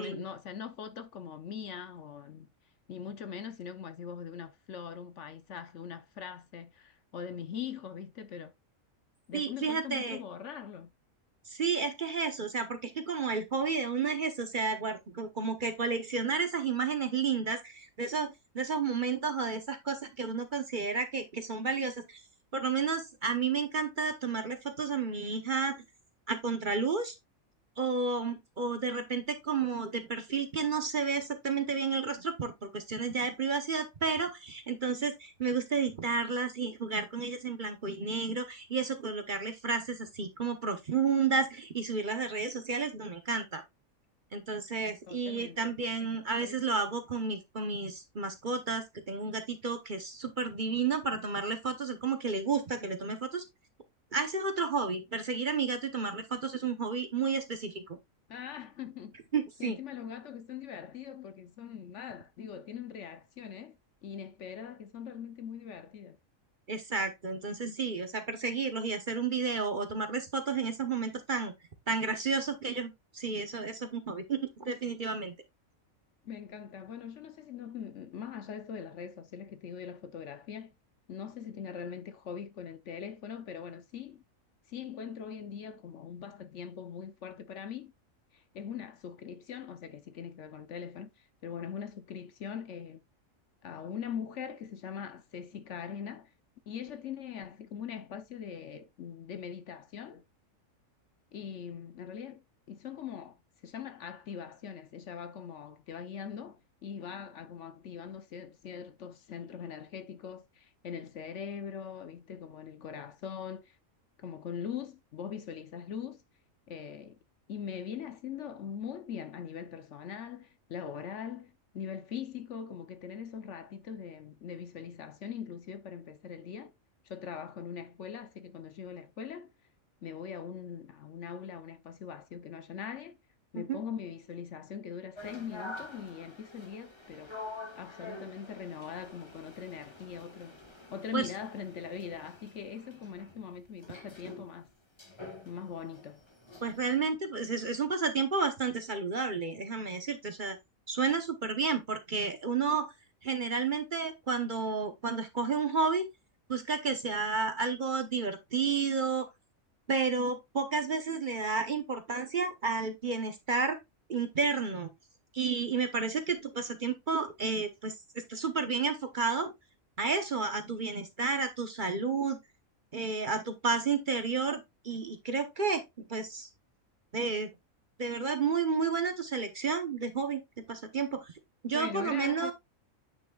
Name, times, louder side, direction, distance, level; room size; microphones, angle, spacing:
voice 1, 0.0-2.5 2.9-8.5 9.3-10.9 45.1-45.7 46.0-46.1 46.4-46.7 58.3-59.2 59.6-66.2 76.2-80.7 81.1-84.2 84.7-87.9 88.3-93.0 93.6-96.3 96.7-100.2 101.3-102.4 102.7-103.4 103.6-113.8 114.2-116.2 116.7-117.2 117.5-126.7 127.0-129.5 130.0-133.2 133.5-137.4 137.7-140.5 140.9-144.7 145.4-146.2 181.7-182.5, left 8 dB, 65° left, 1.0 m, -42 dB
voice 2, 9.3-10.2 11.5-22.2 22.5-25.8 26.3-27.1 27.8-43.6 44.3-53.4 54.1-58.0 59.3-59.8 66.7-71.5 71.9-75.3 133.7-133.8 141.1-141.2 146.6-150.6 150.9-152.9 153.2-156.1 156.5-159.3 159.9-163.8 164.1-164.9 165.3-167.9 168.3-169.5 170.0-172.4 172.9-176.5 177.1-177.5 178.0-180.4 180.7-181.3 181.6-182.5, right 5 dB, 40° right, 0.9 m, -31 dB
sound 1, 135.2-147.0, left 2 dB, 20° left, 1.1 m, -47 dB
9.3 x 5.9 x 2.3 m
omnidirectional pair, 1.4 m